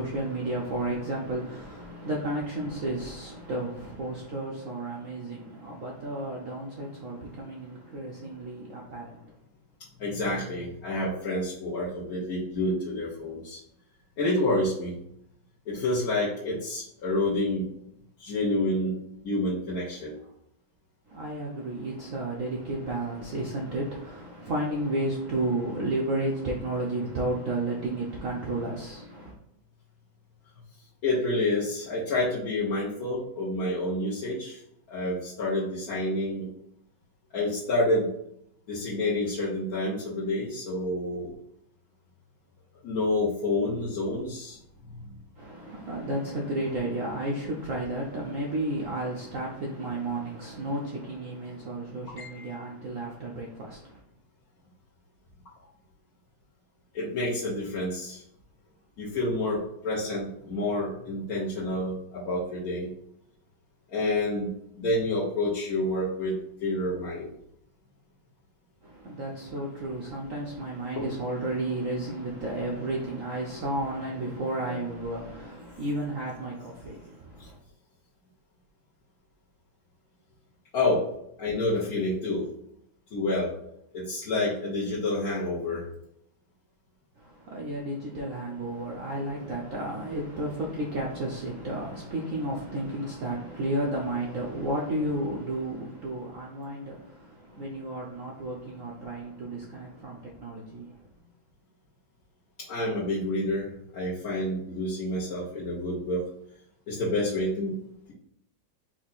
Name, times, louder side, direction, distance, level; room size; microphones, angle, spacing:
voice 1, 0.0-9.3 21.1-29.3 45.4-54.0 68.8-77.6 87.2-101.1, right 1 dB, 65° right, 0.8 m, -32 dB
voice 2, 10.0-13.6 14.2-15.0 15.7-17.6 18.2-19.0 19.2-20.2 31.0-34.6 34.9-36.5 37.3-38.1 38.7-41.3 42.8-44.6 44.9-45.2 52.2-52.5 56.9-58.2 59.0-62.9 63.9-66.3 66.6-67.3 77.4-77.5 80.7-81.0 81.4-82.5 83.1-83.5 83.9-85.8 102.7-103.7 103.9-106.2 106.9-107.8, left 1 dB, 55° left, 1.4 m, -28 dB
4.5 x 2.6 x 4.1 m
omnidirectional pair, 2.1 m